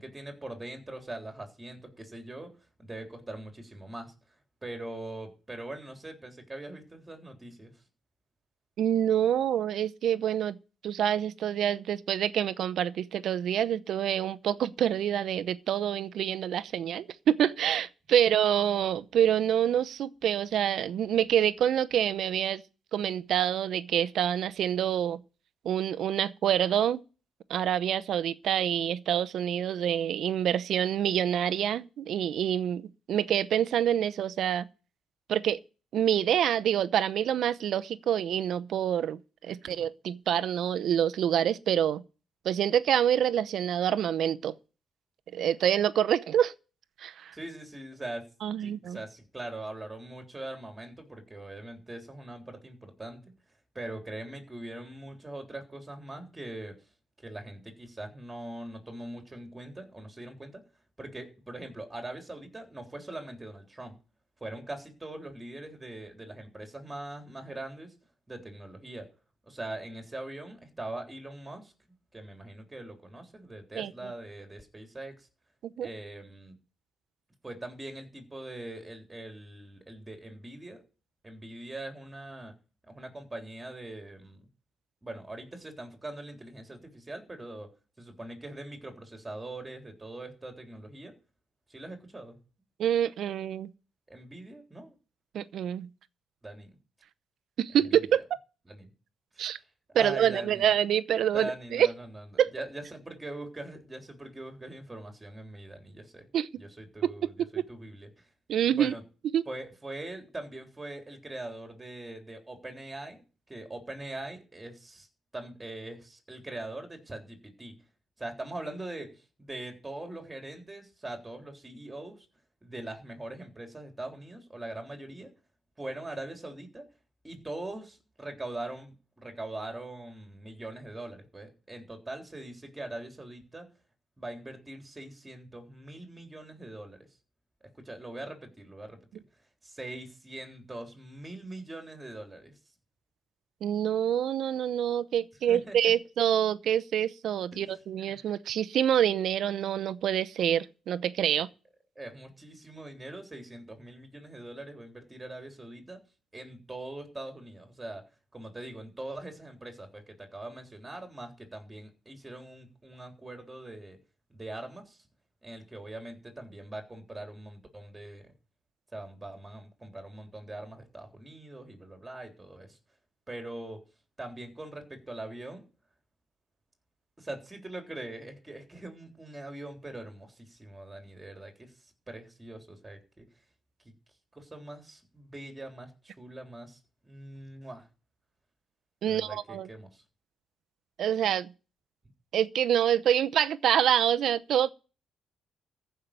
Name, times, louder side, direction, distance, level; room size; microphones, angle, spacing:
voice 1, 0.0-2.5 2.8-4.1 4.6-7.7 18.2-18.3 47.3-48.3 48.6-53.3 53.7-56.8 57.2-60.6 61.0-64.0 64.4-67.9 68.3-69.1 69.4-71.7 72.1-75.3 75.8-76.6 77.4-80.8 81.2-82.5 82.9-84.5 85.0-87.7 88.0-91.1 91.7-92.4 94.1-95.0 96.4-96.7 97.9-98.2 98.7-98.9 99.3-99.5 99.9-100.7 101.3-106.3 106.6-108.3 108.6-109.0 109.5-115.1 115.3-117.7 118.2-122.3 122.6-125.3 125.8-126.9 127.2-133.7 134.2-137.1 137.8-139.2 139.6-142.5 145.5-145.9 147.5-148.2 152.0-156.0 156.3-158.0 158.3-164.0 164.3-165.0 165.4-168.3 168.9-172.8 173.3-173.8 174.2-175.7 177.2-181.7 182.1-183.3 183.8-183.9 184.3-187.9 189.1-190.0, right 2 dB, 15° right, 3.6 m, -42 dB
voice 2, 8.8-10.6 10.8-22.6 22.9-25.2 25.6-27.0 27.5-34.7 35.3-35.6 35.9-42.0 42.4-44.5 45.3-46.5 47.0-47.3 48.4-49.0 73.8-73.9 75.8-75.9 92.8-93.7 95.3-95.9 97.6-98.2 99.4-99.6 99.9-101.9 102.4-102.5 106.3-106.5 107.6-107.7 108.5-108.9 109.3-109.4 143.6-151.5 189.0-189.7 191.0-191.5 192.3-194.7, right 10 dB, 70° right, 0.7 m, -26 dB
14.5 x 5.7 x 8.9 m
cardioid pair, 90°, 0 cm